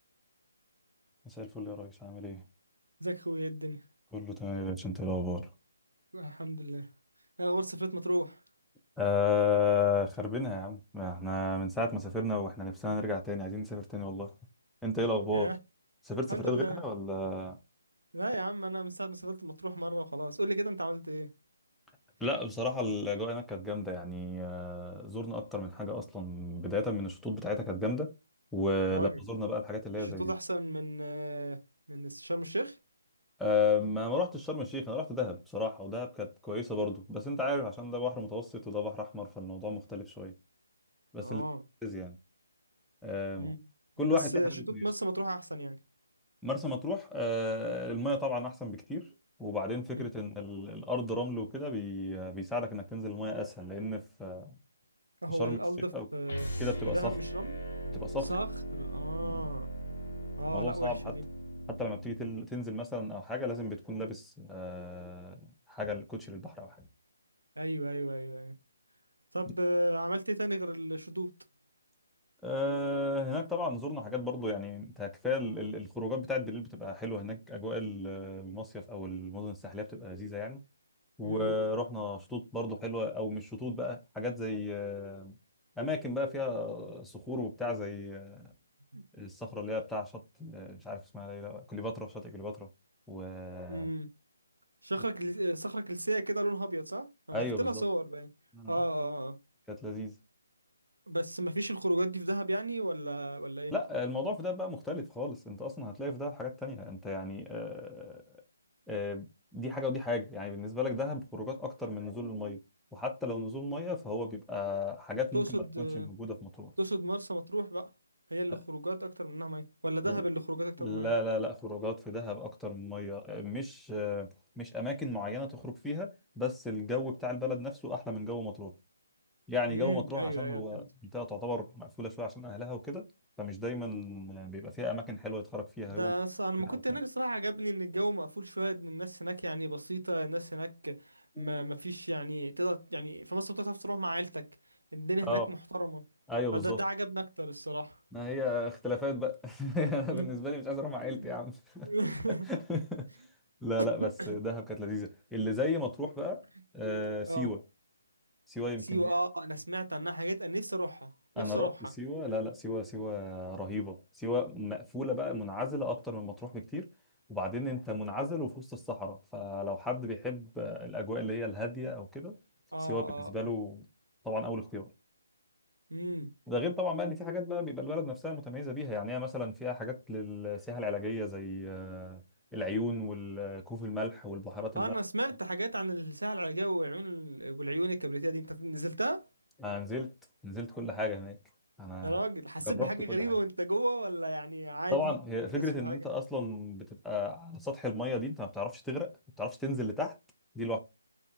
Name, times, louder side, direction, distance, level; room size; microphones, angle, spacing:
voice 1, 1.3-2.4 4.1-5.5 9.0-14.3 14.8-15.5 16.0-17.6 22.2-28.1 28.5-30.2 33.4-40.3 41.1-41.4 41.8-42.2 43.0-43.5 44.0-44.4 44.7-44.8 46.4-49.1 49.4-54.5 55.3-55.6 55.9-56.0 56.6-57.1 57.9-58.3 59.2-59.5 60.5-61.1 61.7-66.8 72.4-80.6 81.2-85.3 85.8-88.5 89.2-92.7 93.1-93.9 97.3-97.8 98.5-98.7 99.7-100.1 103.7-108.2 108.9-109.3 109.5-112.6 112.9-116.7 120.0-120.2 120.8-124.3 124.6-128.7 129.5-130.8 131.1-133.1 133.4-136.1 136.6-136.8 141.4-141.5 145.3-145.5 146.3-146.8 148.1-151.9 152.5-153.1 153.6-156.4 156.7-157.6 158.5-159.1 161.4-161.7 162.0-166.8 167.3-172.3 172.9-173.8 174.2-174.9 176.5-182.2 182.5-184.9 189.6-190.1 190.4-191.4 191.8-192.2 192.7-193.2 194.9-199.1 199.4-200.2 200.6-200.8, left 2 dB, ahead, 0.4 m, -34 dB
voice 2, 3.0-3.8 6.1-6.9 7.4-8.4 15.3-15.6 16.3-16.8 18.1-21.3 28.9-29.2 30.0-31.6 31.9-32.8 41.2-41.6 43.4-43.6 44.0-45.8 49.9-50.1 55.2-56.5 56.9-57.5 58.3-59.7 60.4-61.2 67.6-68.5 69.3-71.3 81.2-81.5 88.9-89.0 93.7-94.1 94.8-98.3 98.7-99.4 101.1-103.7 115.3-116.1 116.8-117.9 118.3-121.1 129.7-130.8 135.9-144.5 144.9-146.0 146.5-148.0 150.1-150.2 151.1-151.3 151.8-152.5 154.0-154.4 157.3-157.5 158.9-161.7 172.7-173.5 175.9-176.3 184.8-189.2 192.0-195.1 195.6-196.1, right 1 dB, 75° right, 0.5 m, -33 dB
sound 1, 56.2-62.4, right 1 dB, 50° left, 0.8 m, -38 dB
3.4 x 2.1 x 2.7 m
figure-of-eight pair, 145°, 0 cm